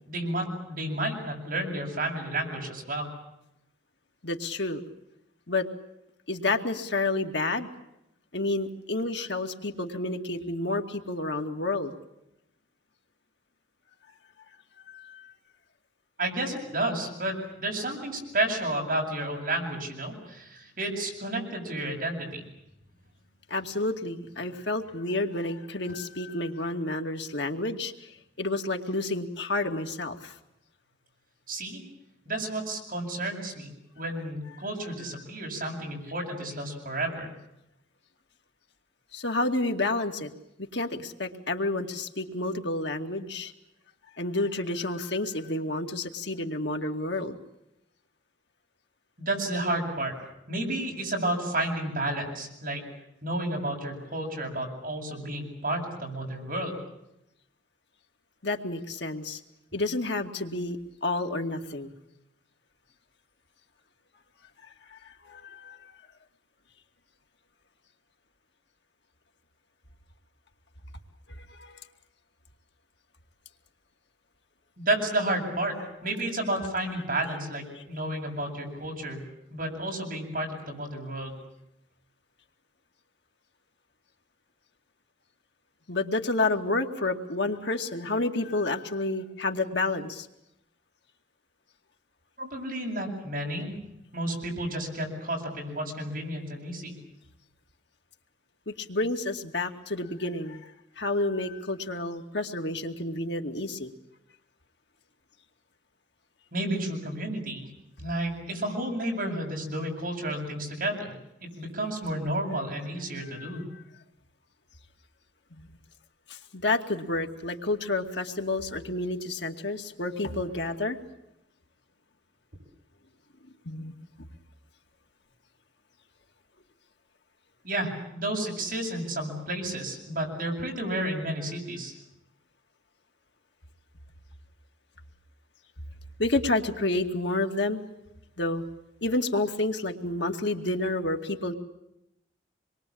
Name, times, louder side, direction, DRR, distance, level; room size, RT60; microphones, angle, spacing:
voice 1, 0.1-3.1 16.2-22.4 31.5-31.8 32.3-37.3 49.2-50.2 50.5-52.8 53.2-56.8 74.8-79.2 79.5-81.4 92.4-93.8 94.1-96.9 106.5-107.7 108.0-111.1 111.4-113.6 127.6-131.9, right 1 dB, 50° right, 1 dB, 8.0 m, -31 dB
voice 2, 4.2-4.8 5.5-5.7 6.3-7.7 8.3-11.9 14.9-15.3 23.5-30.4 39.1-40.3 40.6-43.5 44.2-47.4 58.4-59.4 59.7-61.9 64.9-65.9 71.5-71.8 85.9-90.3 98.7-100.7 101.0-103.9 113.2-113.6 115.5-115.8 116.3-121.0 123.7-123.9 136.2-137.8 138.4-138.6 139.0-141.5, left 2 dB, 70° left, 4 dB, 2.4 m, -30 dB
27.0 x 22.5 x 8.7 m, 0.84 s
head